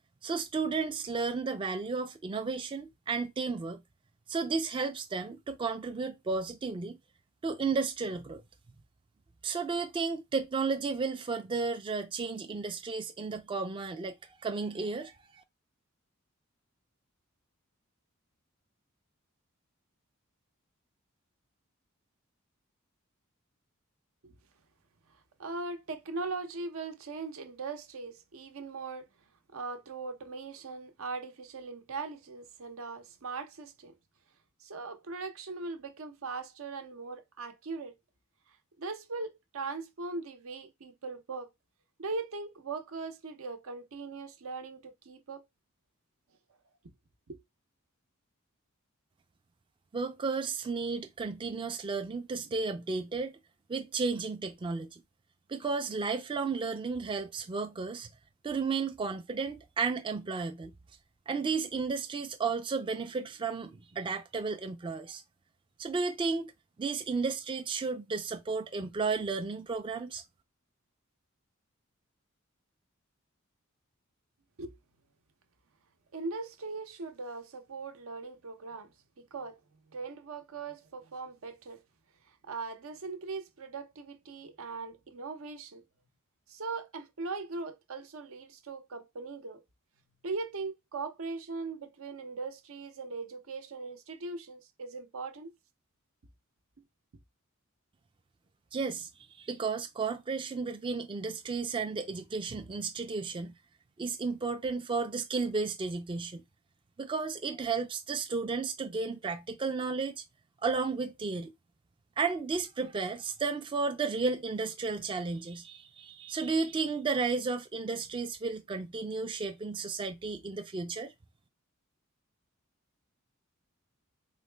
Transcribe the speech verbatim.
So students learn the value of innovation and teamwork. So this helps them to contribute positively to industrial growth. So do you think technology will further uh, change industries in the common like coming year? Uh, technology will change industries even more uh, through automation, artificial intelligence, and uh, smart systems. So, production will become faster and more accurate. This will transform the way people work. Do you think workers need a continuous learning to keep up? Workers need continuous learning to stay updated with changing technology because lifelong learning helps workers to remain confident and employable. And these industries also benefit from adaptable employees. So, do you think these industries should support employee learning programs? Industries should uh, support learning programs because trained workers perform better. Uh, this increases productivity and innovation. So, employee growth also leads to company growth. Do you think cooperation between industries and educational institutions is important? Yes, because cooperation between industries and the education institution is important for the skill based education because it helps the students to gain practical knowledge along with theory, and this prepares them for the real industrial challenges. So do you think the rise of industries will continue shaping society in the future?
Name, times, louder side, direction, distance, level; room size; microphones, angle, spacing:
voice 1, 0.2-3.8 4.3-7.0 7.4-8.4 9.4-15.4 49.9-53.3 53.7-55.0 55.5-58.1 58.4-60.7 61.3-65.2 65.8-66.5 66.8-70.2 98.7-99.1 99.3-103.5 104.0-106.4 107.0-110.2 110.6-111.5 112.2-121.1, right 4 dB, 25° right, 0.3 m, -33 dB
voice 2, 25.4-29.0 29.5-33.9 34.6-37.9 38.8-41.5 42.0-45.4 47.3-47.4 74.6-74.7 76.1-78.9 79.2-79.6 79.9-81.8 82.3-85.8 86.5-89.6 90.2-95.5, right 3 dB, 80° right, 0.7 m, -40 dB
4.0 x 2.1 x 3.2 m
head